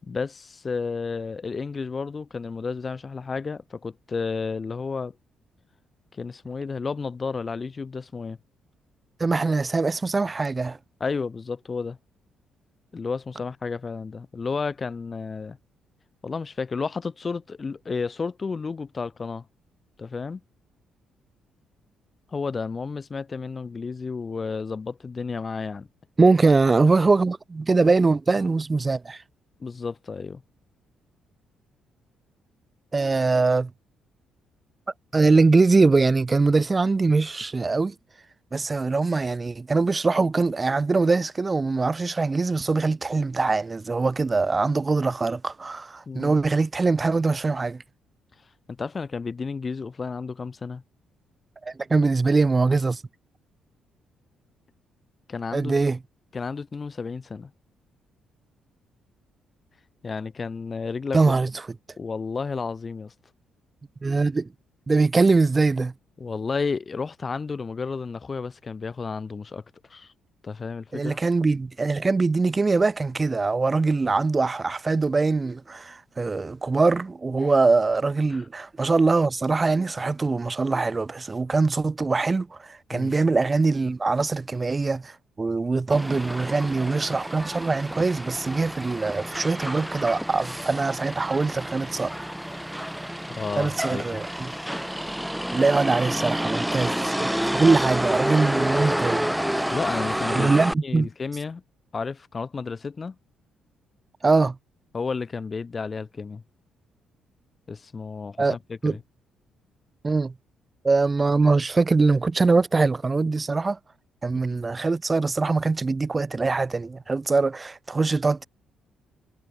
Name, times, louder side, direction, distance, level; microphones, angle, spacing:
voice 1, 0.0-5.2 6.1-8.4 11.0-12.0 12.9-15.6 16.2-19.4 20.0-20.4 22.3-25.9 29.6-30.4 46.1-46.4 48.7-50.8 55.3-55.7 56.3-57.5 60.0-61.2 62.0-63.1 66.2-70.1 70.4-71.2 77.4-77.5 78.3-78.5 82.9-83.1 93.3-94.2 99.7-100.5 100.8-101.6 101.9-103.2 104.9-106.4 107.7-109.0 114.5-114.6, left 4 dB, 35° left, 4.5 m, -32 dB
voice 2, 9.2-10.8 26.2-29.2 32.9-33.7 35.1-37.9 38.5-47.8 51.6-53.0 55.5-56.0 61.1-61.5 64.0-64.5 64.9-65.9 70.9-92.1 93.6-94.5 95.5-99.3 100.3-101.1 104.2-104.6 108.4-108.6 108.8-109.0 110.0-110.3 110.8-113.8 114.2-118.4, right 3 dB, 25° right, 5.0 m, -22 dB
Motor vehicle (road), 85.9-100.7, equal, 5° right, 4.0 m, -29 dB
cardioid pair, 90°, 0 cm